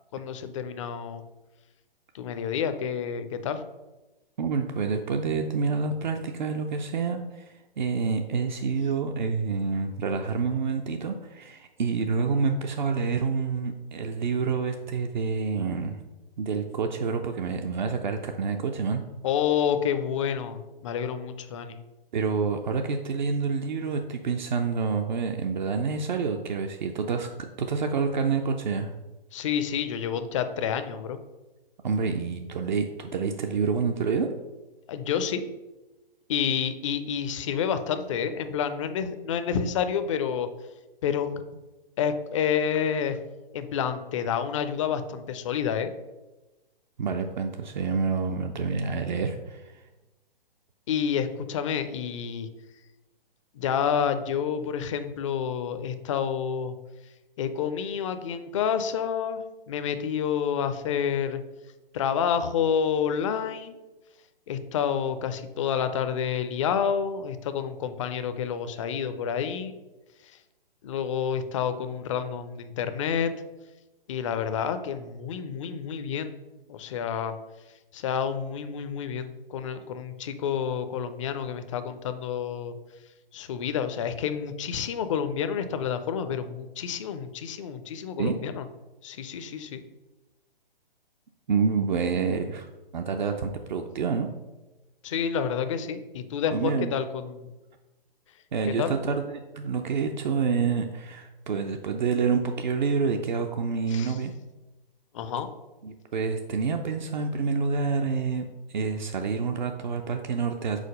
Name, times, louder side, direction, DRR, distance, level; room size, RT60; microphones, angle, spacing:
voice 1, 0.1-1.2 2.1-3.6 19.2-21.8 29.3-31.2 34.9-35.4 36.3-40.5 41.0-41.5 42.0-43.2 43.5-45.9 50.9-52.5 53.5-56.8 57.4-61.4 61.9-63.8 64.5-69.7 70.8-73.3 74.1-76.4 76.7-77.3 77.9-82.8 83.3-88.7 89.0-89.8 95.0-97.5 98.8-98.9 103.9-104.2 105.1-105.5, left 7 dB, 35° left, 10 dB, 0.4 m, -29 dB
voice 2, 4.4-16.0 16.4-19.0 22.1-27.3 27.6-28.9 31.8-34.3 47.0-49.7 88.2-88.4 91.5-92.7 92.9-94.3 96.5-96.9 98.5-104.3 105.8-110.8, right 5 dB, 50° right, 4 dB, 0.5 m, -28 dB
5.0 x 3.9 x 5.1 m, 1.1 s
figure-of-eight pair, 125°, 29 cm